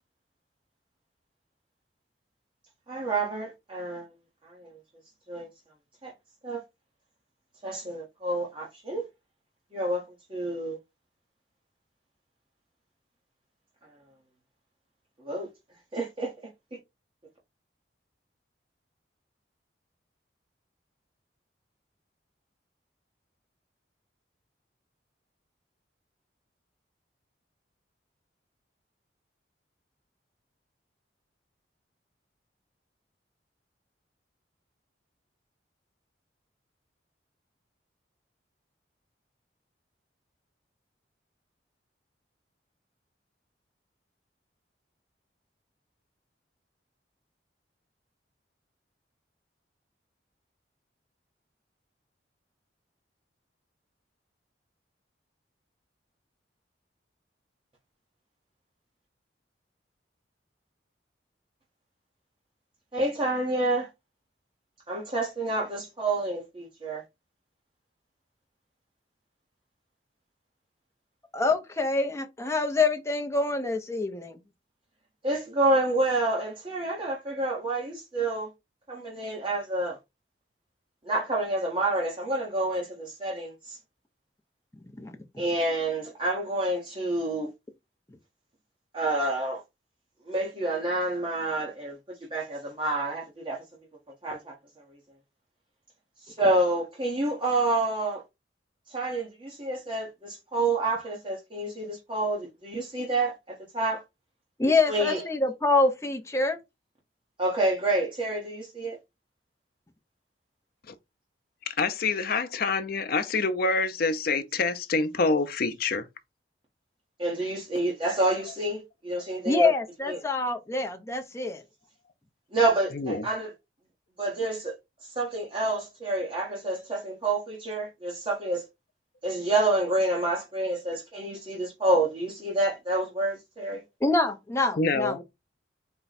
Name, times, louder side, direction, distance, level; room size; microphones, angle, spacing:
voice 1, 2.9-4.1 4.4-4.7 5.3-5.5 6.0-6.1 6.4-6.6 7.6-9.0 9.7-10.0 10.3-10.8 15.2-15.5 15.9-16.3 62.9-63.9 64.9-67.0 75.2-78.5 78.9-80.0 81.0-83.8 85.4-87.5 88.9-89.6 90.3-92.0 92.3-93.6 94.2-94.5 96.3-98.2 98.9-104.0 104.6-105.2 107.4-109.0 117.2-119.7 120.0-120.2 122.5-123.5 124.2-124.7 125.1-128.6 129.2-133.8, right 2 dB, 30° right, 1.2 m, -28 dB
voice 2, 71.3-74.4 85.0-85.1 104.6-106.6 119.4-121.6 134.0-135.2, left 3 dB, 15° left, 0.7 m, -26 dB
voice 3, 111.7-116.0 122.9-123.3 134.8-135.2, left 3 dB, 55° left, 0.6 m, -26 dB
4.5 x 2.3 x 4.0 m
head